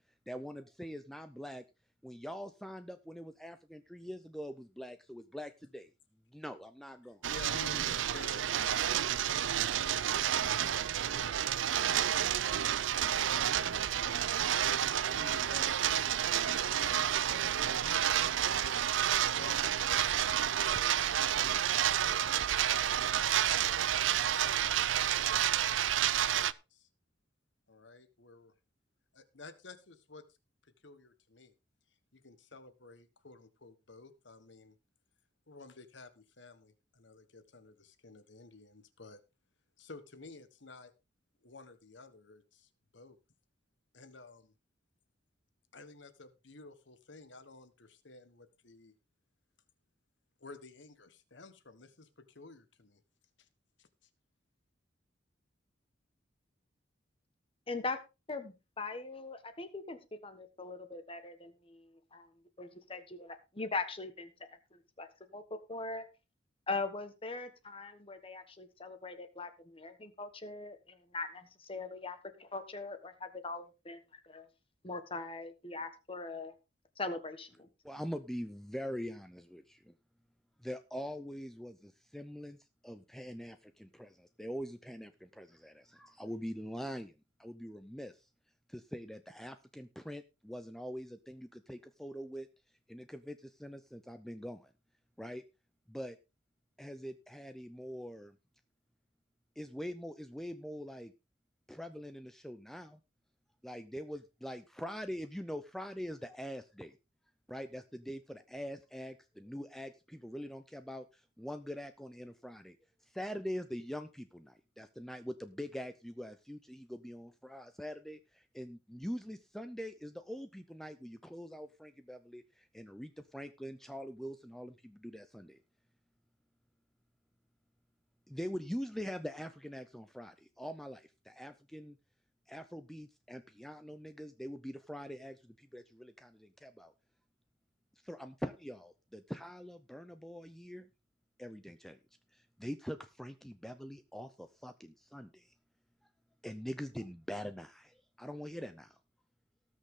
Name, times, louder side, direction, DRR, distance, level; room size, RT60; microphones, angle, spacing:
voice 1, 0.3-1.6 2.0-5.9 6.3-7.2 77.8-79.9 80.6-82.6 82.8-87.1 87.4-88.3 88.7-92.5 92.9-94.7 95.2-95.4 95.9-96.2 96.8-98.4 99.6-101.1 101.7-103.0 103.6-107.0 107.5-112.7 113.2-114.1 114.4-125.6 128.3-132.0 132.5-136.9 138.0-140.9 141.4-142.0 142.3-145.5 146.4-149.0, equal, ahead, 9 dB, 0.5 m, -44 dB
voice 2, 7.0-9.1 10.2-14.3 15.1-15.8 16.6-19.8 20.5-21.1 21.6-22.3 22.8-24.7 25.3-26.9 27.7-28.5 29.1-30.2 30.6-31.5 32.1-34.7 35.5-39.2 39.8-40.9 41.4-43.2 43.9-44.5 45.7-48.9 50.4-53.0 53.4-53.5 53.8-53.9, left 3 dB, 70° left, 11 dB, 1.4 m, -53 dB
coin spiral, 7.2-26.5, right 10 dB, 90° right, 0.5 m, -30 dB
voice 3, 57.7-58.0 58.3-62.3 62.6-64.3 64.7-66.0 66.7-74.5 74.8-76.5 77.0-77.7, left 3 dB, 30° left, 9 dB, 1.3 m, -41 dB
18.5 x 6.5 x 3.7 m, 0.28 s
head